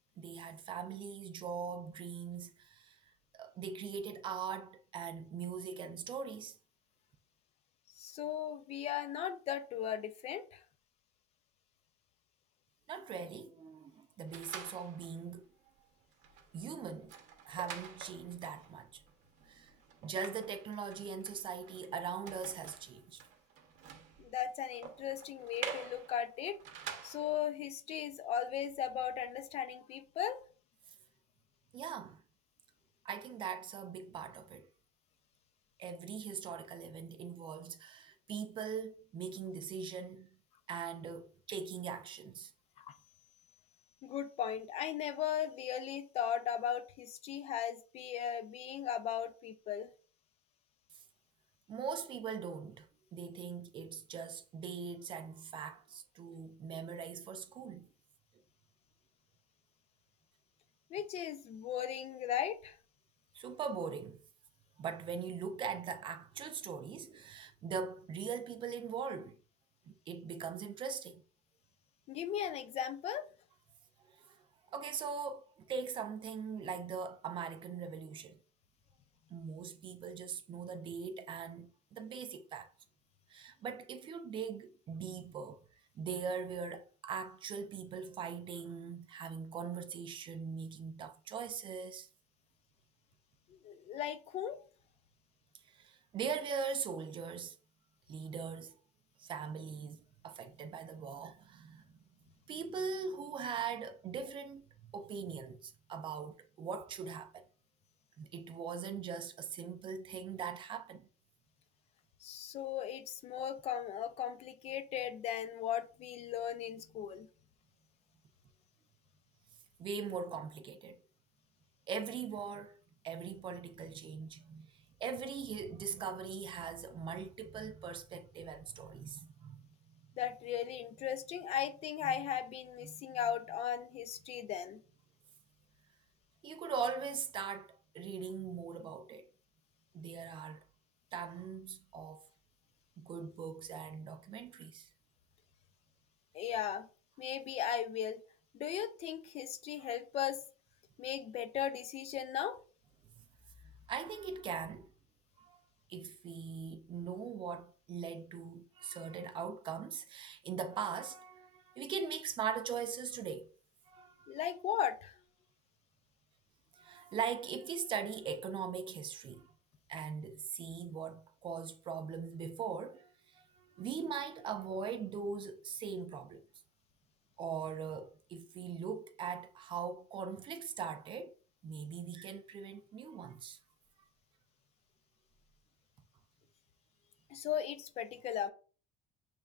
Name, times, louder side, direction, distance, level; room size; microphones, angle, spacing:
voice 1, 0.2-3.0 3.3-6.6 12.9-15.4 16.5-17.1 17.5-19.0 19.5-19.7 20.0-23.2 31.7-32.2 33.0-34.7 35.8-40.4 40.7-42.5 50.9-51.0 51.7-57.9 63.3-64.2 64.8-69.4 69.9-71.2 74.1-74.4 74.7-78.4 79.3-82.7 83.3-85.6 86.0-92.1 95.7-97.6 98.1-98.8 99.2-101.8 102.5-107.5 108.2-111.1 119.8-121.0 121.9-122.8 123.0-129.7 132.0-132.2 132.9-133.0 136.4-139.3 139.9-140.6 141.1-142.3 143.0-144.9 149.8-149.9 153.9-154.9 155.4-155.6 155.9-163.5 163.9-164.3 166.7-169.5 169.9-176.4 177.4-181.3 181.6-183.6, right 6 dB, 30° right, 0.4 m, -41 dB
voice 2, 7.9-10.6 24.2-26.6 27.0-30.4 42.8-42.9 44.0-49.9 60.9-62.8 72.1-73.3 93.5-94.6 112.2-117.3 130.2-134.8 146.3-146.9 147.2-148.2 148.5-150.4 151.0-152.6 164.3-165.2 187.3-188.5, left 9 dB, 40° left, 0.4 m, -37 dB
sound 1, 14.3-15.2 15.7-15.8 16.1-27.4, right 7 dB, 50° right, 0.9 m, -48 dB
6.4 x 3.3 x 2.3 m
cardioid pair, 165°, 17 cm